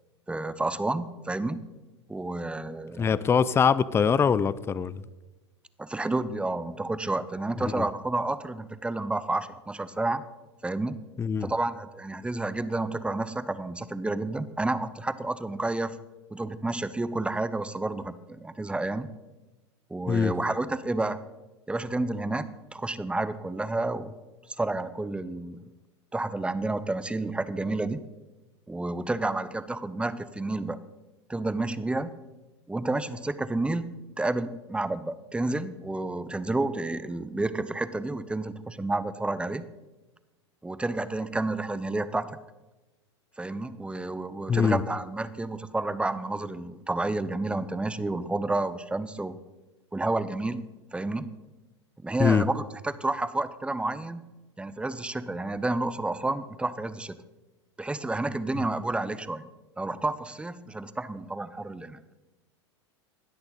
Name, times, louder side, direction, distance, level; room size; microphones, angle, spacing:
voice 1, 0.3-1.6 2.1-3.1 5.8-10.2 10.6-11.0 11.4-16.0 16.3-19.1 19.9-21.2 21.7-24.1 24.5-25.7 26.1-28.0 28.7-30.8 31.3-32.1 32.7-39.6 40.6-42.4 43.4-49.4 49.9-51.3 52.0-54.3 54.6-57.2 57.8-59.5 59.8-62.0, right 2 dB, 5° right, 0.7 m, -30 dB
voice 2, 3.0-5.0 7.8-7.9 11.2-11.5 20.1-20.3 44.5-44.8 52.2-52.5, left 6 dB, 15° left, 0.5 m, -23 dB
17.0 x 11.5 x 4.0 m
hypercardioid pair, 95°, 15 cm